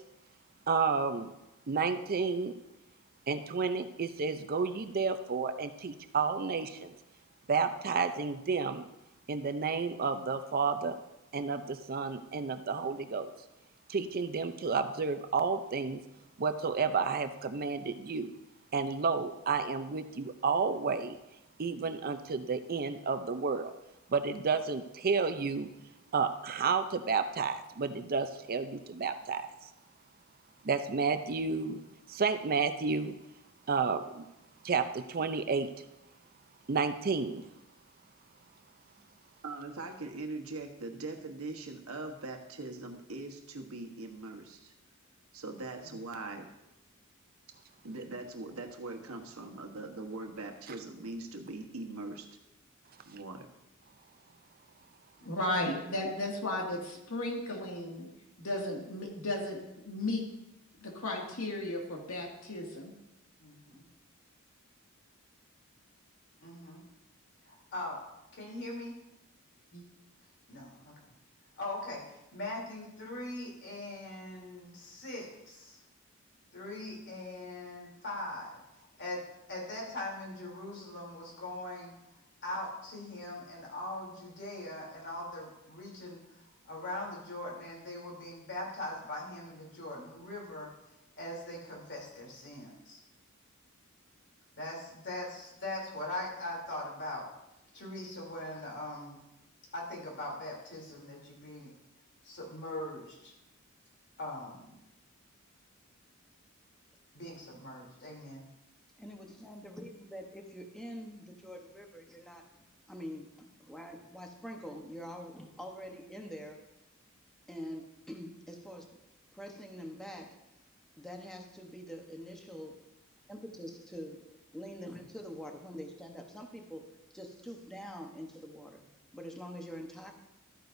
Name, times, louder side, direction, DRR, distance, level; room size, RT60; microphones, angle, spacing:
voice 1, 0.7-1.3 1.7-2.5 3.3-6.9 7.5-8.8 9.3-10.9 11.3-13.3 13.9-16.0 16.4-18.3 18.7-21.2 21.6-23.7 24.1-25.7 26.1-29.5 30.6-31.8 32.1-33.2 33.7-34.3 34.6-35.7 36.7-37.4, right 5 dB, 45° right, 10 dB, 0.5 m, -31 dB
voice 2, 39.4-44.7 45.3-46.5 47.8-52.3 53.0-53.5, right 2 dB, 85° right, 4 dB, 1.2 m, -41 dB
voice 3, 55.3-58.1 58.4-60.2 60.8-62.9 69.7-69.8, left 1 dB, 85° left, -1 dB, 2.1 m, -35 dB
voice 4, 63.4-63.9 66.4-66.8 67.4-68.0 68.3-69.0 70.5-70.9 71.6-75.8 76.5-79.2 79.5-81.9 82.4-90.7 91.2-93.0 94.5-97.3 97.7-99.2 99.7-101.7 102.2-103.3 104.2-104.7 107.1-108.4, left 1 dB, 55° left, -2 dB, 3.2 m, -41 dB
voice 5, 109.0-112.4 112.9-113.2 113.7-116.6 117.5-118.9 119.3-120.4 121.0-122.8 123.3-126.9 127.1-128.8 129.1-130.1, equal, 5° left, 1 dB, 1.0 m, -45 dB
13.0 x 9.3 x 2.6 m, 0.90 s
head